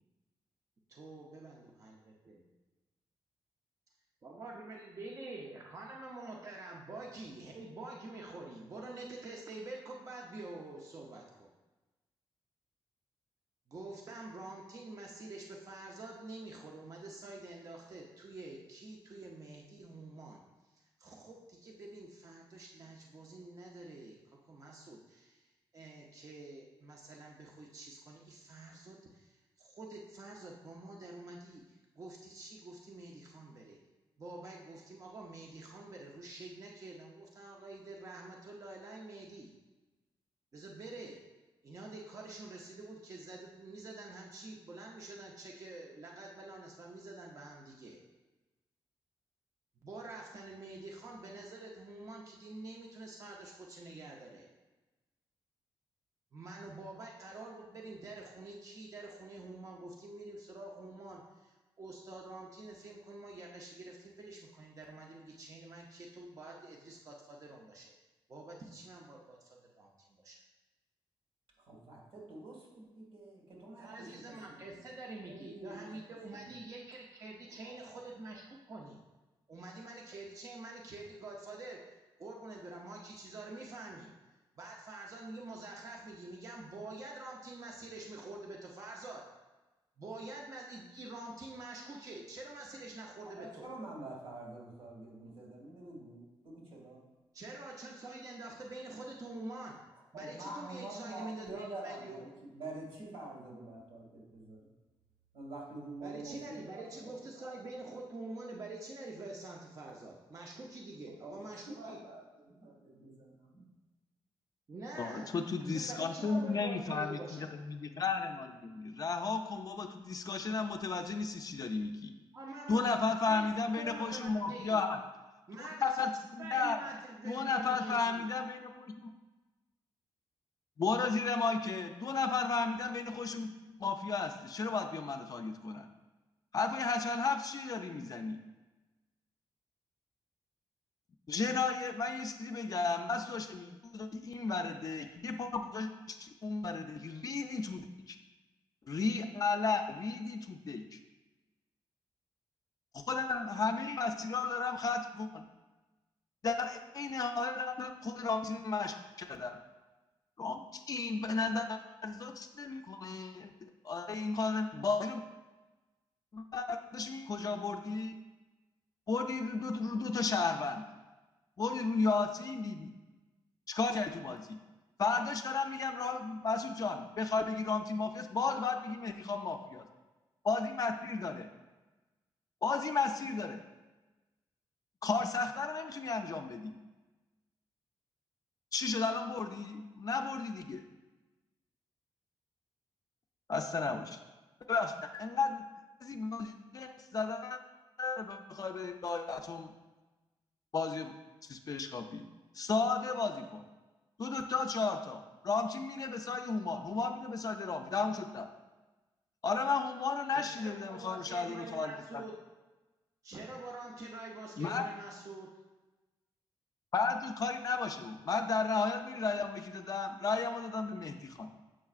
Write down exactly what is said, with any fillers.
تو ببند و حرفت بریم. بابا بیلی خانم محترم باگی هی باگ میخوری، برو نت استیبل کن بعد بیا صحبت کن. گفتم رامتین مسیرش به فرزاد نمیخوره، اومده ساید انداخته توی کی؟ توی مهدی هومان. خب دیگه ببین فرداش لجبازی نداره کاکو مسعود که مثلا بخوای چیز کنی. این فرزاد خودت فرزاد با ما در اومدی گفتی چی؟ گفتی مهدی خان بره. بابک گفتیم آقا مهدی خان بره، رو شک نکردم، گفتم آقا ایده رحمت الله علیه مهدی بذار بره. اینا دیگه کارشون رسیده بود که زد میزدن همچی بلند میشدن چک لقد بلانس و میزدن به هم دیگه. با رفتن مهدی خان به نظرت هومان که دین نمیتونست فرداش خودش نگه داره؟ من و بابک قرار بود بریم در خونه کی؟ در خونه هومان. گفتیم میریم سراغ هومان، استاد رامتین فیلم کن، ما یقش گرفتیم ولش میکنیم. در اومده میگه چین من که تو باید ادریس گادفادرم باشه. بابت چی من باید گادفادر رامتین باشم؟ خب فکت درست بود دیگه که تو عزیز من قصه داری میگی یا همینجا اومدی یکی رو کردی چین خودت مشکوک کنی، اومدی منو کردی چین، منو کردی گادفادر. قربونت برم ما کی چیزا رو میفهمیم. بعد فرزاد میگه مزخرف میگی. میگم باید رامتین مسیرش میخورده به تو فرزاد، باید من این رامتین مشکوکه، چرا مسیرش نخورده به تو؟ چرا من باید فرزاد تارگت میزدم؟ اینو بگو بگو چرا؟ چرا؟ چون ساید انداخته بین خودت و هومان. برای چی تو میای ساید میندازی بین مهدی؟ برای چی فرزاد باید تارگت بزنم وقتی هومان؟ برای چی نری؟ برای چی گفته ساید بین خودت و هومانه؟ برای چی نری به سمت فرزاد؟ مشکوکی دیگه آقا، مشکوکی. نه تو تو دیسکاشن نمیفهمی چی داری میگی قهرمان. رها کن بابا، تو دیسکاشن هم متوجه نیستی چی داری میگی. دو نفر فهمیدن بین خودشون مافیا هست. دو نفر فهمیدن دو نفر فهمیدن بین خودشون برو زیر مایکه. دو نفر فهمیدن بین خودشون مافیا هست، چرا باید بیان منو تارگت کنن؟ حرفای هچل هفت چی داری میزنی؟ جنایه من یه چیزی بگم، بس داشته میگی این ورده یه پا گذاشتی اون ورده، ریدی تو دک، ری علا ریدی تو دک. خودم همه مسیرها دارم خط کن، در این حال دارم خود رامتین مشکوک کردم. رامتین به نظر ازاد نمیکنه. آره این کار بازی رو برداشت کجا بردی؟ بردی رو دو, رو دو تا شهروند، بردی رو یاسین دیدی چیکار کردی تو بازی. فرداش دارم میگم راه مسعود جان بخوای بگی رامتین مافیاست، باز باید بگی مهدی خان مافیاست. بازی مسیر داره، بازی مسیر داره، کار سخته رو نمیتونی انجام بدی. چی شد الان بردی؟ نبردی دیگه. خسته نباشی. ببخشید انقدر بازی بازی زدن بخوای به لایتون بازی چیز بشکافی، ساده بازی کن. دو دو تا چهار تا رامتین میره به ساید هومان، هومان میره به ساید رامتین، تموم شد رفت. حالا من هومان رو نشیده بودم خانم شهدا رو تارگت کنم. چرا با رامتین رای باز کردی مسعود؟ بعد تو کاری نباشه بود. من در نهایت میری رایمو به کی دادم؟ رایمو دادم به مهدی خان.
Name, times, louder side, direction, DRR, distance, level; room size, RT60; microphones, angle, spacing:
voice 1, 0.9-2.5 4.2-11.5 13.7-20.4 20.7-25.5 25.7-33.8 34.2-39.5 40.5-41.2 41.6-48.0 49.8-54.5 56.3-67.9 68.3-70.4 73.8-79.0 79.5-81.8 82.2-84.1 84.6-89.2 90.0-93.7 97.3-99.8 100.1-102.3 106.0-112.0 114.7-117.6 122.3-122.8 123.3-123.5 123.8-124.8 125.5-126.1 126.4-128.3 210.4-212.3 213.2-215.5, right 2 dB, 35° right, -1 dB, 0.6 m, -47 dB
voice 2, 71.6-74.6 75.3-76.0 76.4-76.5 77.4-77.8 93.2-97.0 100.1-102.3 102.5-104.7 105.3-107.0 107.4-107.5 111.2-111.3 111.6-113.7, right 2 dB, 80° right, -3 dB, 2.0 m, -47 dB
voice 3, 115.0-122.1 122.7-125.0 125.8-126.1 126.4-126.8 127.3-129.1 130.8-135.9 136.5-138.4 141.3-148.2 148.9-151.0 152.9-155.5 156.4-159.6 160.4-165.2 166.3-168.2 169.1-170.8 171.6-172.9 173.7-174.6 175.0-179.9 180.4-181.5 182.6-183.6 185.0-186.7 188.7-190.8 193.5-194.2 194.7-195.6 196.0-197.6 198.0-199.7 200.7-201.1 201.4-202.2 202.5-203.6 204.2-208.5 209.4-212.2 214.6-214.8 216.9-221.5, left 4 dB, 40° left, 6 dB, 0.4 m, -34 dB
7.4 x 5.6 x 2.4 m, 1.1 s
wide cardioid pair, 150°, 9 cm